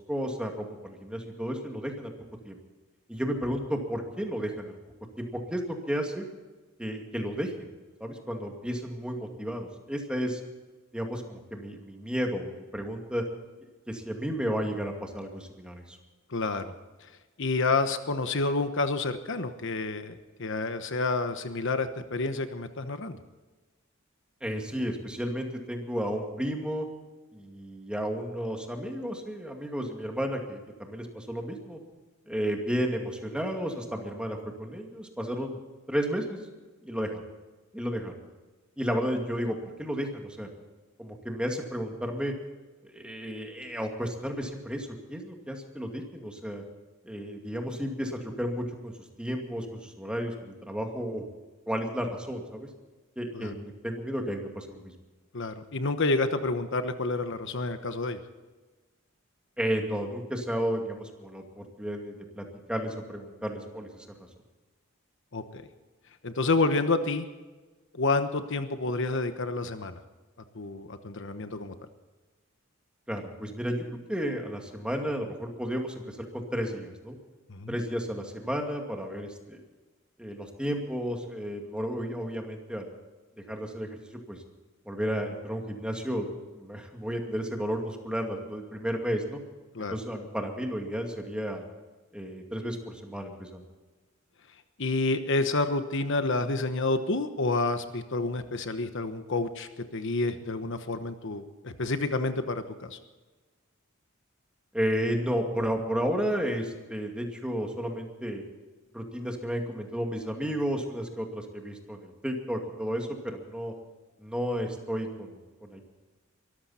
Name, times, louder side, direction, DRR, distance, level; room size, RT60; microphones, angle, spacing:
voice 1, 0.1-2.1 2.4-2.6 3.1-4.8 5.2-6.3 6.8-7.7 8.0-10.4 10.9-13.3 13.9-16.0 24.4-26.9 27.3-31.8 32.3-35.6 35.9-36.4 36.8-37.2 37.7-38.1 38.8-40.5 41.0-42.3 42.8-46.6 47.0-48.9 49.2-51.3 51.7-52.7 53.2-54.9 59.6-64.1 73.1-77.2 77.7-79.6 80.2-82.9 83.4-84.0 84.3-84.4 84.9-86.3 86.5-89.4 89.8-91.6 92.1-93.6 104.7-108.4 108.9-113.7 114.2-115.8, equal, 5° right, 2 dB, 2.4 m, -32 dB
voice 2, 16.3-16.7 17.0-17.1 17.4-23.2 53.3-53.5 55.3-58.2 65.3-65.7 66.2-67.3 67.9-70.0 70.5-71.7 77.5-77.8 89.7-89.9 94.8-103.0, left 3 dB, 65° left, 9 dB, 1.1 m, -29 dB
23.0 x 14.5 x 4.4 m, 1.2 s
head